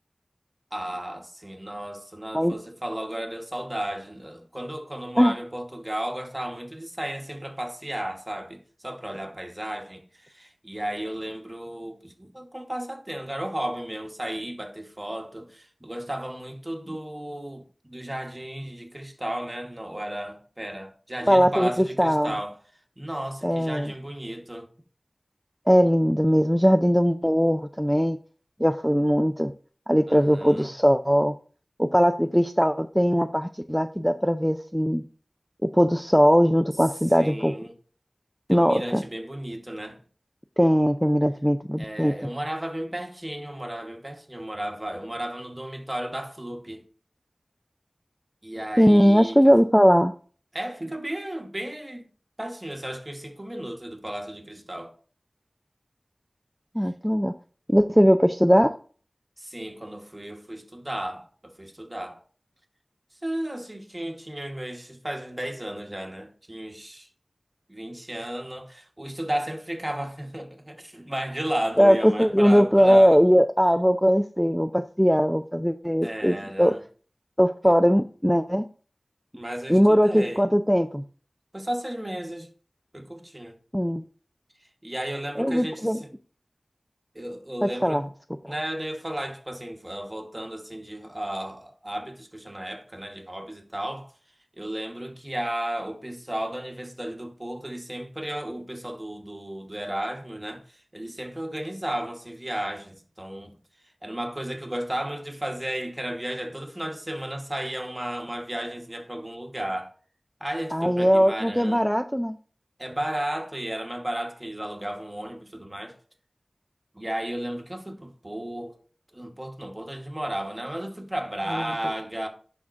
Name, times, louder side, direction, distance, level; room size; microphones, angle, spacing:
voice 1, 0.7-22.6 23.0-24.7 30.1-30.7 37.1-37.7 38.5-40.0 41.8-46.8 48.4-49.5 50.5-52.1 52.4-55.0 56.8-56.9 59.4-62.2 63.1-67.1 67.7-73.2 76.0-76.8 79.3-80.4 81.5-82.5 82.9-83.6 84.6-86.1 87.1-88.0 88.4-94.1 94.6-103.6 103.8-109.9 110.4-111.9 112.8-116.0 116.9-118.8 119.1-122.3, right 1 dB, 25° right, 1.2 m, -34 dB
voice 2, 21.3-22.3 23.4-23.9 25.7-28.2 28.6-29.5 29.9-31.3 31.8-35.0 35.7-37.5 38.5-39.0 40.6-42.1 48.8-50.1 56.7-57.3 57.7-58.7 71.8-76.7 77.4-78.7 79.7-81.0 83.7-84.0 85.4-86.0 87.6-88.0 110.7-112.4, equal, ahead, 0.3 m, -20 dB
10.5 x 3.6 x 2.5 m
wide cardioid pair, 45°, 0 cm